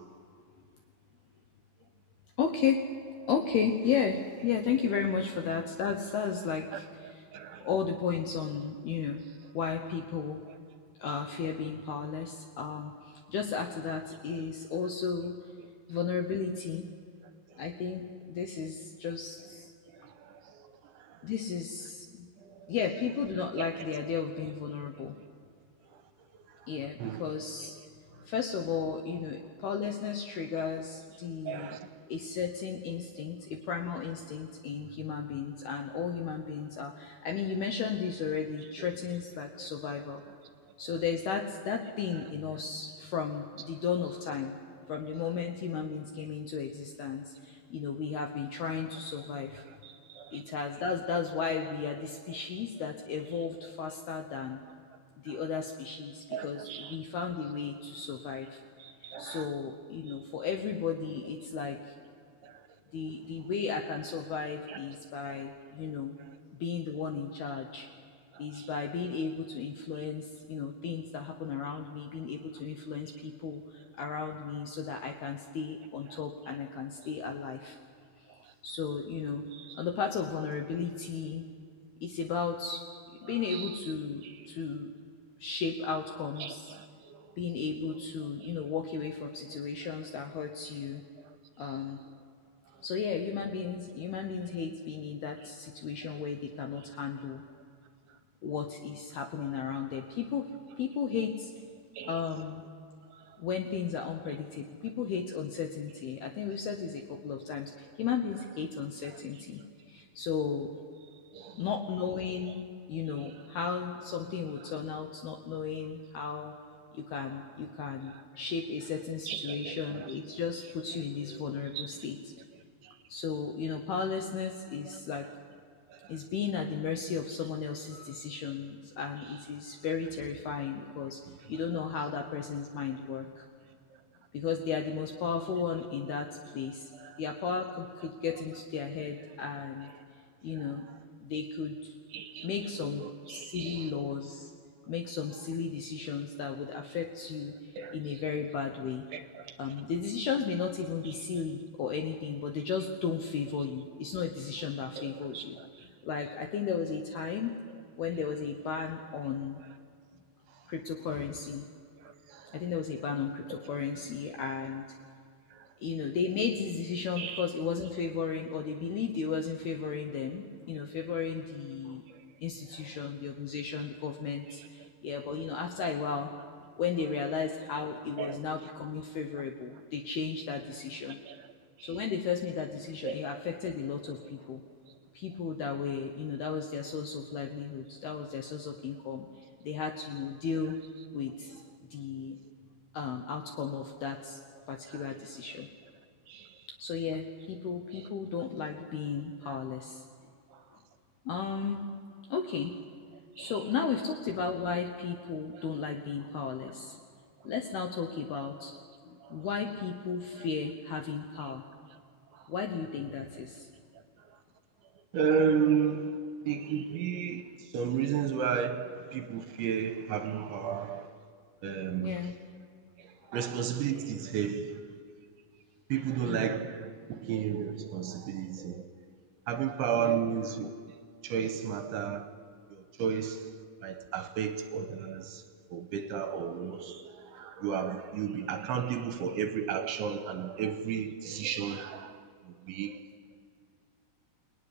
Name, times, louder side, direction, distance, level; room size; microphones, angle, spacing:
voice 1, 2.4-2.8 3.3-7.3 7.6-9.2 9.5-10.4 11.0-15.5 15.9-16.9 17.6-19.7 21.2-22.3 22.7-25.2 26.7-27.8 28.2-31.8 32.1-40.2 40.8-44.6 44.9-49.6 50.3-54.6 55.2-58.6 59.0-61.9 62.9-66.1 66.6-67.9 68.4-77.8 78.2-78.3 78.6-79.5 79.7-81.4 82.0-82.8 83.2-84.9 85.4-86.8 87.4-91.0 91.6-92.0 92.8-97.4 98.4-101.5 102.1-102.6 103.4-109.6 109.9-110.7 111.5-116.5 116.9-122.4 123.1-125.3 126.1-131.2 131.5-133.5 134.3-136.9 137.2-139.9 140.4-140.9 141.2-141.9 142.4-144.5 144.9-149.1 149.6-157.6 158.0-159.6 160.7-161.7 162.5-165.0 165.8-172.0 172.4-176.3 176.8-181.2 181.8-184.6 185.1-190.8 191.1-191.6 191.9-192.4 192.9-194.4 194.7-195.7 196.8-200.0 200.7-200.8 201.3-201.9 202.3-202.8 203.4-207.0 207.4-208.7 209.0-211.6 212.5-213.7 222.0-222.3 223.2-223.3 226.2-226.6 229.5-229.6 230.0-230.2, left 6 dB, 75° left, 2.4 m, -34 dB
voice 2, 7.3-7.7 19.9-20.3 21.1-21.2 22.5-22.7 27.0-27.2 31.5-31.9 49.8-50.4 56.3-57.0 58.8-59.5 60.1-60.2 62.4-62.5 64.7-64.8 65.3-65.4 68.3-68.7 79.5-79.8 83.3-83.8 84.2-84.3 86.4-87.2 101.9-102.2 103.1-103.2 111.3-111.6 119.3-120.1 121.7-121.9 122.8-122.9 125.9-126.0 137.0-137.1 142.1-142.5 142.8-143.9 147.7-148.0 149.1-149.6 155.0-155.7 162.0-162.6 165.6-165.7 167.2-167.4 178.2-178.4 181.3-181.4 181.8-182.0 183.0-183.1 194.9-195.0 196.3-196.6 197.9-198.1 200.5-200.6 203.4-203.5 209.2-209.4 215.1-216.2 216.4-221.1 221.6-222.2 223.3-224.8 225.9-228.9 229.5-230.7 231.2-232.3 232.7-233.5 233.8-235.4 235.7-242.2 242.7-243.0, right 7 dB, 80° right, 3.0 m, -33 dB
29.0 x 19.5 x 9.9 m
omnidirectional pair, 5.9 m